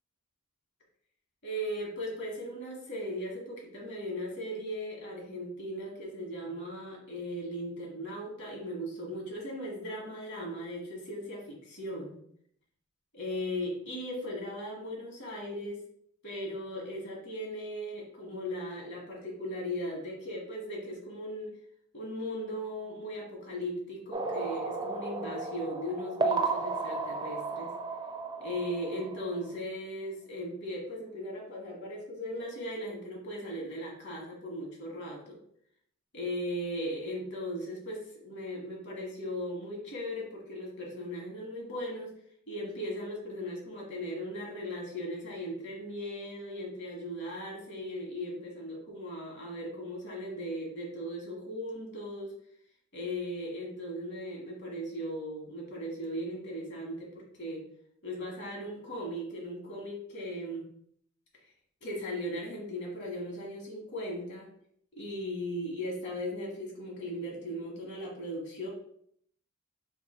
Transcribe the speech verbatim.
Eh, pues puede ser una serie. Hace poquito me vi una serie argentina que se llama eh, El Internauta y me gustó mucho. Ese no es drama, drama, de hecho es ciencia ficción. Eh, y fue grabada en Buenos Aires, pero esa tiene como la, la particularidad de que, pues, de que es como un, un mundo muy apocalíptico, que es como una invasión de unos bichos extraterrestres. Eh, entonces, empie- pues empiezan a pasar varias cosas en la ciudad y la gente no puede salir de la casa por mucho rato. Eh, entonces, pues me, me pareció muy chévere porque los personajes son muy buenos y empiezan los personajes como a tener unas relaciones ahí entre el miedo y entre ayudarse y, y empezando como a, a ver cómo salen de, de todo eso juntos. Eh, entonces me, me pareció, me pareció bien interesante porque es basada en un cómic, en un cómic que que salió en Argentina por allá en los años cincuenta y, y esta vez Netflix como que le invirtió un montón a la producción.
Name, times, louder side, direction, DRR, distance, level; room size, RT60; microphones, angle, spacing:
voice 1, 1.4-12.2 13.1-15.8 16.2-21.5 21.9-27.7 28.4-35.4 36.1-42.1 42.5-52.4 52.9-57.6 58.0-60.6 61.8-64.5 64.9-68.7, equal, 55° left, -2 dB, 1.5 m, -38 dB
sound 1, 24.1-29.5, right 3 dB, 20° right, 0.4 m, -34 dB
3.4 x 2.7 x 4.4 m, 0.68 s
head